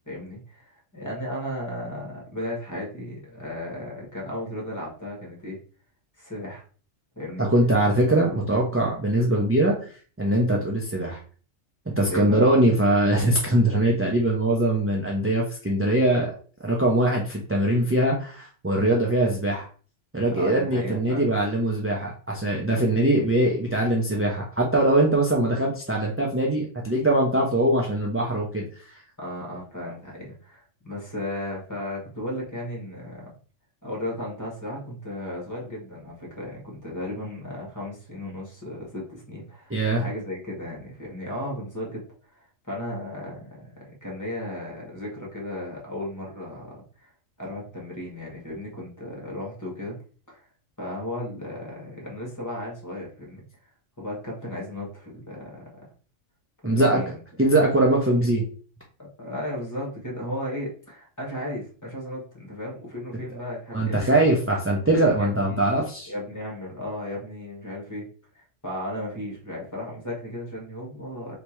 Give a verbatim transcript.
فاهمني؟ يعني انا بداية حياتي آه كان اول رياضة لعبتها كانت ايه؟ السباحة. فاهمني؟ انا كنت على فكره متوقع بنسبه كبيره ان انت هتقول السباحه. انت ليه بقى؟ اسكندراني، فاسكندرانيه تقريبا معظم الانديه في اسكندريه رقم واحد في التمرين فيها والرياضه فيها سباحه. يقول لك اه يا دي ابني في حقيقة النادي فعلا. بعلمه سباحه، عشان ده في النادي بي- بيتعلم سباحه. حتى لو انت مثلا ما دخلتش اتعلمتها في نادي هتلاقيك طبعا بتعرف تعوم عشان البحر وكده. اه اه فعلا دي حقيقة. بس آه فكنت بقول لك يعني ان آه، اول رياضة اتعلمتها السباحة كنت آه، صغير جدا على فكرة، يعني كنت تقريبا آه، خمس سنين ونص آه، ست سنين، ياه. حاجة زي كده يعني. فاهمني؟ اه كنت صغير جدا. فانا آه، كان ليا ذكرى كده اول مرة اروح التمرين يعني. فاهمني؟ كنت آه، روحت وكده. فهو ال- انا لسه بقى عيل صغير. فاهمني؟ هو بقى الكابتن عايز ينط في ال- في مزقك البسين. اكيد، زقك ورماك في البسين. ايوه بالظبط كده. هو ايه، انا مش عايز انا مش عايز انط، انت فاهم؟ وفين وفين بقى ما الحاج انت يقول لي خايف احسن تغرق، ما يا انت ما ابني، يا بتعرفش. ابني اعمل اه يا ابني مش عارف ايه. فانا مفيش مش عارف، فراح مسكني كده شالني هوب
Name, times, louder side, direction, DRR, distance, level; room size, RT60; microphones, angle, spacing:
voice 1, 0.0-5.6 6.2-6.6 7.1-7.4 12.0-12.4 20.3-21.3 29.2-33.3 33.8-42.0 42.3-47.1 47.4-49.9 50.3-50.4 50.8-53.4 54.0-55.8 56.6-57.1 59.0-64.2 64.5-64.6 65.2-65.7 66.1-68.0 68.3-71.4, left 1 dB, 15° left, -2 dB, 1.5 m, -35 dB
voice 2, 7.4-9.9 10.2-11.2 12.0-16.3 16.6-19.7 20.1-28.6 39.7-40.0 56.6-57.0 57.4-58.4 63.7-66.1, right 1 dB, 15° right, -2 dB, 0.4 m, -22 dB
3.4 x 2.9 x 4.4 m, 0.40 s
omnidirectional pair, 1.3 m